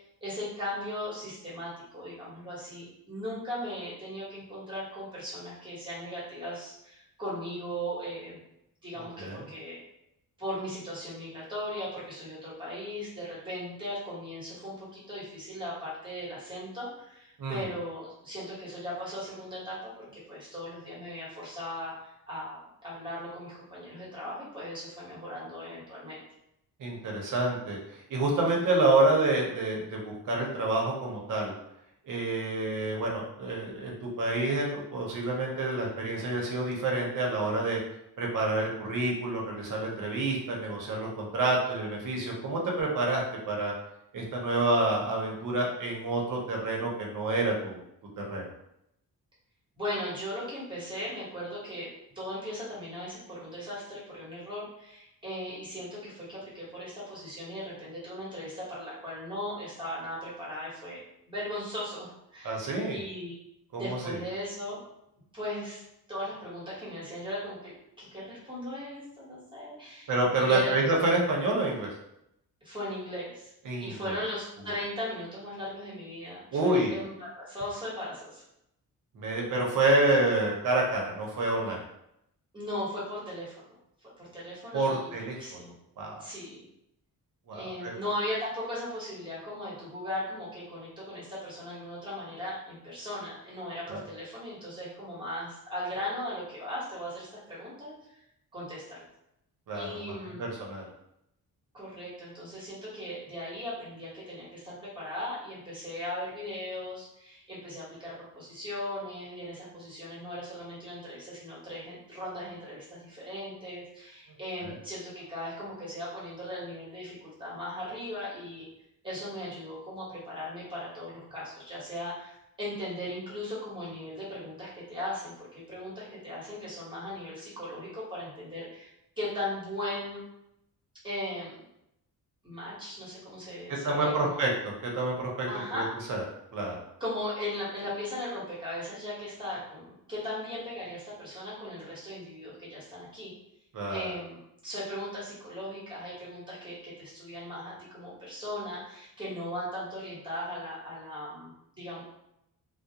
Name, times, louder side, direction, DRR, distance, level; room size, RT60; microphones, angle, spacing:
voice 1, 0.2-8.4 8.8-9.8 10.4-26.2 49.8-51.9 52.1-61.0 61.3-63.4 63.7-64.8 65.3-65.8 66.1-70.1 70.4-70.7 72.6-73.5 73.8-78.4 82.5-83.6 84.2-85.7 86.2-86.6 87.5-98.2 98.5-99.0 99.7-100.4 101.7-118.7 119.0-128.9 129.2-130.2 131.0-131.5 132.4-134.4 135.5-135.9 137.0-143.3 143.9-152.0, left 1 dB, 15° right, -8 dB, 1.2 m, -38 dB
voice 2, 8.9-9.5 17.4-17.6 26.8-31.5 32.0-37.8 38.2-43.7 44.1-47.8 48.3-48.5 62.4-63.0 63.7-64.2 70.1-71.9 73.6-74.2 76.5-77.0 79.1-81.8 84.7-85.6 86.0-86.2 87.5-87.9 93.9-94.0 99.7-99.9 100.4-100.9 114.6-114.7 133.7-136.2 136.5-136.8 143.7-144.1, right 2 dB, 60° right, -1 dB, 0.7 m, -28 dB
2.3 x 2.1 x 2.8 m, 0.80 s
wide cardioid pair, 135°, 36 cm